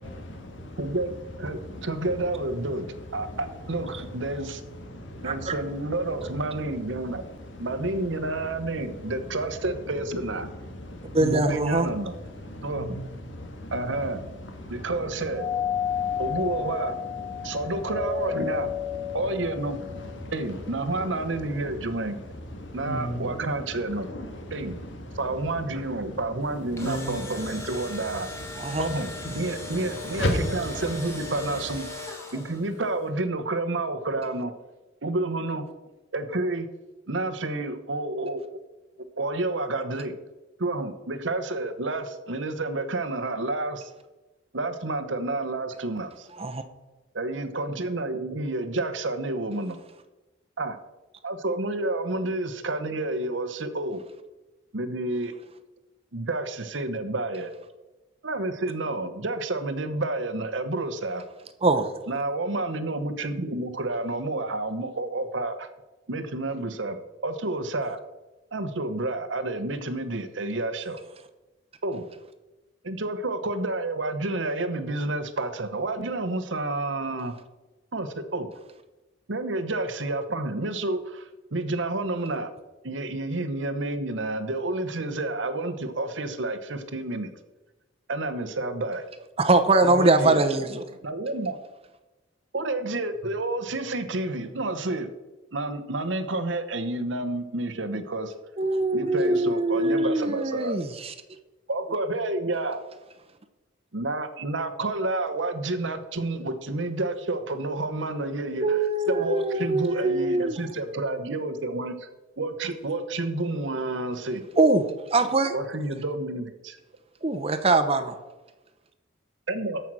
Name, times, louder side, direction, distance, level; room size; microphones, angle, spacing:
voice 1, 0.0-31.8, equal, 75° left, 2.2 m, -38 dB
voice 2, 0.8-2.9 3.1-4.6 5.2-7.2 7.6-10.5 11.3-12.1 12.6-12.9 13.7-14.2 14.7-15.5 16.2-16.9 17.4-18.7 19.1-19.8 20.3-22.2 22.7-24.1 24.5-24.8 25.1-28.3 28.8-29.1 29.3-30.3 30.5-31.9 32.3-34.5 35.0-35.6 36.1-36.7 37.1-38.4 39.2-40.1 40.6-43.9 44.5-46.3 47.1-49.8 50.6-50.8 51.2-54.0 54.7-55.3 56.1-57.5 58.2-61.2 62.1-65.7 66.1-67.0 67.2-68.0 68.5-71.0 71.8-72.1 72.8-77.3 77.9-78.5 79.3-82.5 82.8-87.3 88.1-89.0 89.8-90.4 91.0-91.6 92.5-95.1 95.5-98.3 98.9-100.8 101.7-102.8 103.9-108.8 109.1-112.1 112.4-114.4 115.5-116.8 119.5-119.8, right 2 dB, 75° right, 1.0 m, -29 dB
voice 3, 11.1-11.9 28.6-28.9 46.4-46.6 61.6-61.9 89.4-90.8 98.6-101.1 108.6-110.6 114.6-115.5 117.2-118.2, right 2 dB, 30° right, 0.9 m, -23 dB
Doorbell, 15.4-20.2, left 8 dB, 30° left, 2.7 m, -31 dB
Engine / Drill, 26.5-32.8, left 2 dB, 15° left, 1.6 m, -39 dB
14.0 x 5.6 x 6.2 m
head